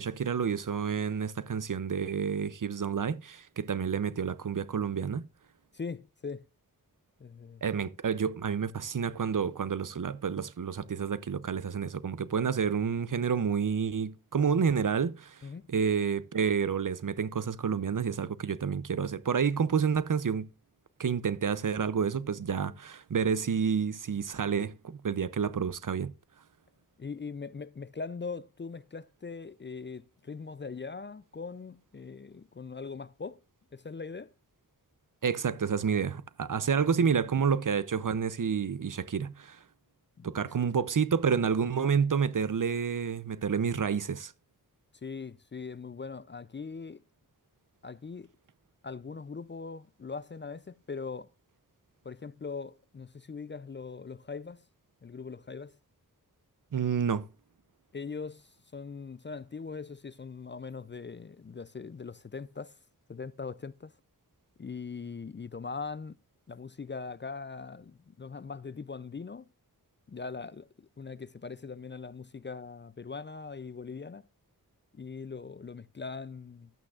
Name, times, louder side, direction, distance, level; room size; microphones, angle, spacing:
voice 1, 0.0-5.2 7.6-15.4 15.7-20.5 21.0-26.1 35.2-39.6 40.2-44.3 56.7-57.3, right 6 dB, 60° right, 0.6 m, -29 dB
voice 2, 5.7-6.5 7.2-7.6 15.4-15.7 27.0-33.4 33.7-34.3 36.8-37.2 40.2-40.5 45.0-47.0 47.8-48.3 48.8-51.3 52.0-54.6 55.0-55.8 57.9-62.8 63.1-63.9 64.6-66.2 66.5-69.5 70.1-74.2 74.9-76.7, left 5 dB, 30° left, 0.4 m, -41 dB
12.0 x 8.6 x 2.4 m
wide cardioid pair, 40°, 37 cm